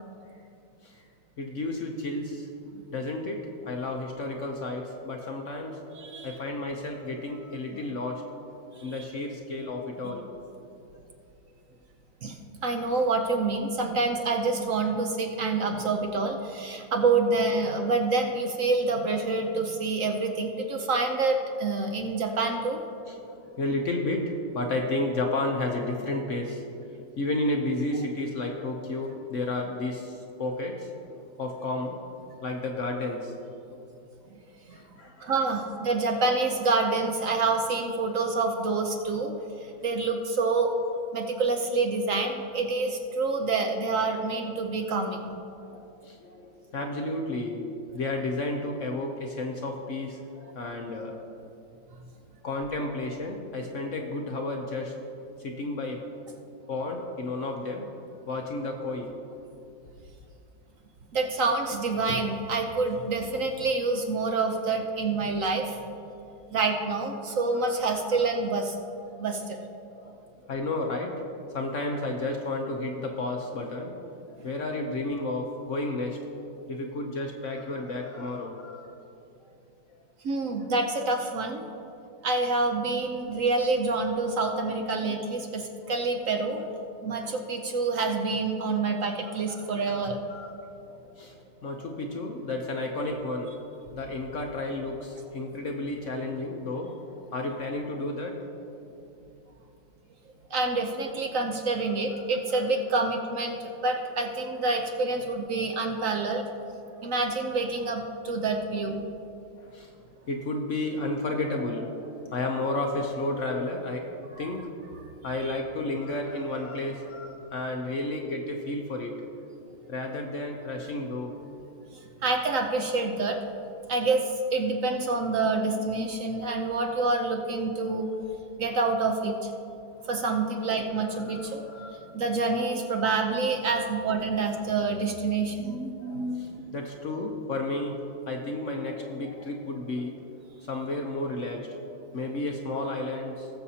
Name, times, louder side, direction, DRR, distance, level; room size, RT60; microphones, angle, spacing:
voice 1, 1.4-2.5 2.9-5.8 6.2-8.3 8.8-10.3 10.9-11.0 19.1-19.2 21.7-21.8 23.1-26.6 27.2-30.9 31.4-32.0 32.4-33.3 34.7-35.3 45.6-51.2 52.4-54.9 55.4-56.0 56.7-57.9 58.3-59.1 67.3-67.9 68.2-68.3 69.9-70.1 70.5-71.2 71.5-76.2 76.7-78.9 89.2-90.6 91.0-93.5 93.9-98.4 101.9-102.7 103.0-103.1 107.0-107.1 109.6-109.9 110.3-114.0 114.4-114.7 115.2-119.1 119.9-121.3 130.5-132.1 134.3-134.4 136.0-137.9 138.3-140.4 140.7-141.7 142.1-143.5, left 2 dB, 55° left, 2 dB, 0.8 m, -32 dB
voice 2, 5.9-6.4 8.8-9.0 10.0-10.1 12.2-22.8 34.3-34.4 34.7-34.8 35.2-39.3 39.6-40.7 41.1-45.3 61.1-65.8 66.5-68.7 69.2-69.6 80.2-81.6 82.2-86.6 87.0-90.2 100.5-106.4 107.0-109.0 114.3-114.5 115.4-115.5 122.2-123.4 123.9-128.1 128.6-129.5 130.1-131.6 132.1-136.6, right 3 dB, 60° right, 4 dB, 0.8 m, -27 dB
19.5 x 7.1 x 2.8 m, 2.7 s
omnidirectional pair, 2.1 m